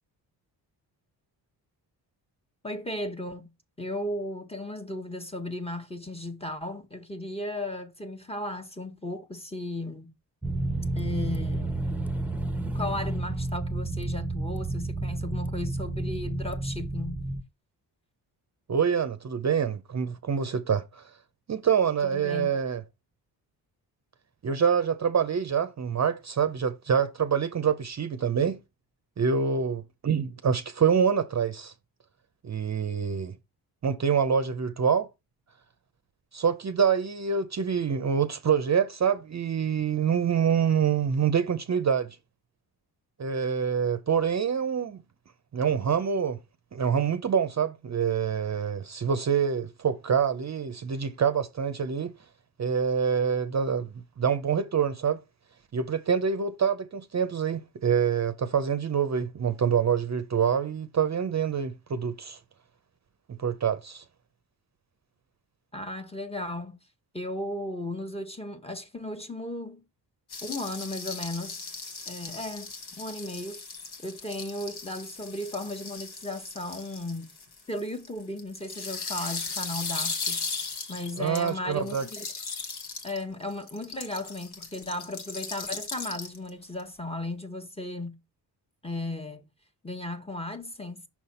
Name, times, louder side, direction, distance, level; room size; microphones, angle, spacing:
voice 1, 2.6-3.5 3.8-10.1 10.9-11.8 12.7-17.2 22.0-22.6 65.7-66.8 67.1-69.8 70.4-71.6 72.1-73.6 74.0-77.3 77.7-80.4 80.9-82.3 83.0-88.1 88.8-89.4 89.8-91.1, left 1 dB, 15° left, 1.3 m, -35 dB
sound 1, 10.4-17.4, right 2 dB, 5° right, 0.9 m, -31 dB
voice 2, 18.7-21.0 21.5-22.8 24.4-28.6 29.2-31.7 32.4-33.3 33.8-35.1 36.3-42.2 43.2-45.0 45.5-46.4 46.7-52.1 52.6-53.9 54.2-55.2 55.7-62.4 63.4-64.0 81.2-82.0, right 7 dB, 40° right, 0.7 m, -26 dB
sound 2, 70.3-83.2 83.5-86.5 86.8-86.9, left 4 dB, 60° left, 1.5 m, -37 dB
6.0 x 4.0 x 4.2 m
cardioid pair, 60°, 43 cm